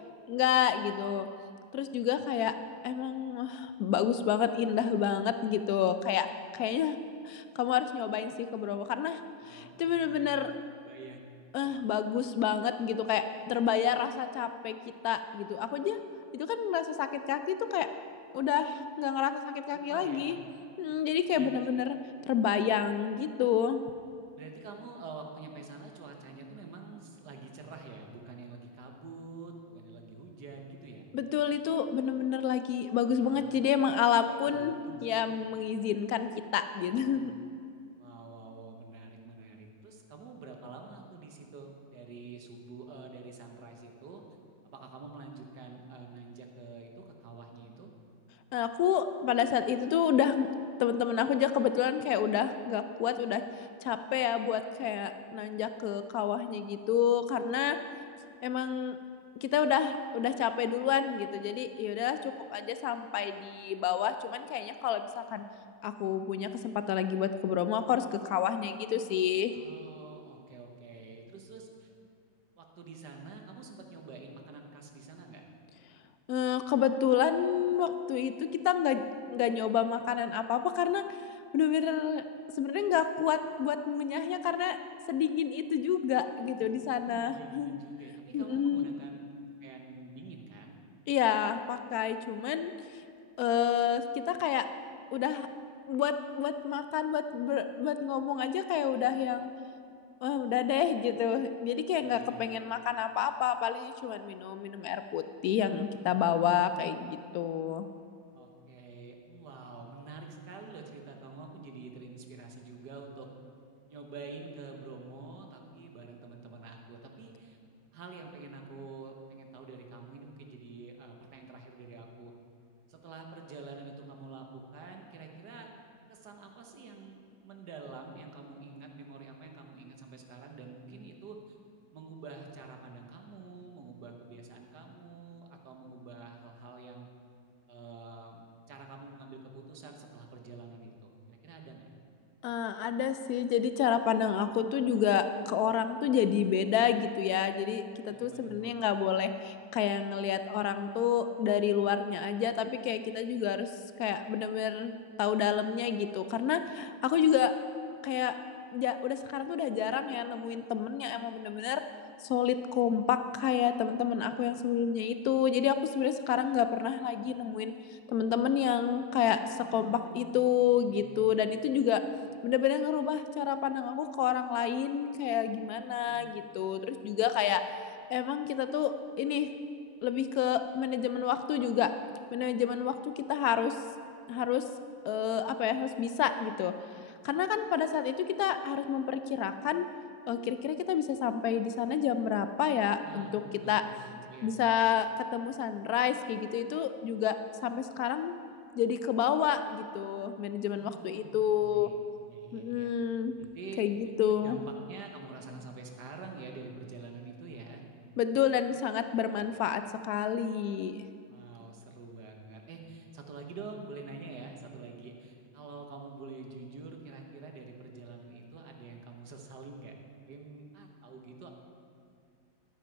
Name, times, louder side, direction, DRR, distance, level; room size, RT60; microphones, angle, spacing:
voice 1, 0.3-1.3 1.7-2.5 2.8-6.3 6.5-7.0 7.2-9.2 9.5-10.5 11.5-14.7 15.0-16.0 16.3-17.9 18.3-20.4 20.8-22.0 22.3-23.8 31.1-34.8 35.0-37.4 48.5-50.5 50.8-53.4 53.8-57.8 58.4-59.0 59.4-65.4 65.8-69.5 76.3-81.0 81.5-82.2 82.6-84.8 85.1-87.8 88.3-88.9 91.1-92.7 93.4-94.7 95.1-95.5 95.9-99.5 100.2-107.9 142.4-153.7 154.0-154.9 155.2-157.5 158.0-158.3 158.7-161.8 162.2-167.7 168.1-172.0 172.4-177.6 178.1-179.5 180.0-181.9 182.3-183.8 184.3-184.6 185.1-186.7 187.2-189.9 190.3-193.4 193.7-193.8 194.4-197.4 197.6-198.3 198.8-201.9 202.5-203.4 203.8-204.6 208.2-211.0, left 9 dB, 75° left, 11 dB, 0.8 m, -29 dB
voice 2, 9.4-10.3 10.8-11.3 19.7-20.4 21.3-21.7 24.3-31.1 33.2-33.6 34.3-35.3 36.9-37.3 38.0-44.2 44.6-47.9 69.5-71.9 72.6-75.4 86.4-86.7 87.0-89.2 89.6-90.8 102.0-102.5 105.9-106.8 108.3-113.3 113.9-117.6 117.9-122.3 122.9-125.7 126.1-131.6 131.9-137.1 137.7-141.9 148.1-148.7 169.6-170.5 170.9-171.5 176.0-176.4 193.0-194.5 200.7-202.0 202.2-202.9 203.4-203.8 204.3-207.8 209.3-209.4 211.3-221.5, right 4 dB, 65° right, 3 dB, 1.6 m, -47 dB
12.5 x 9.3 x 4.5 m, 2.4 s
omnidirectional pair, 2.0 m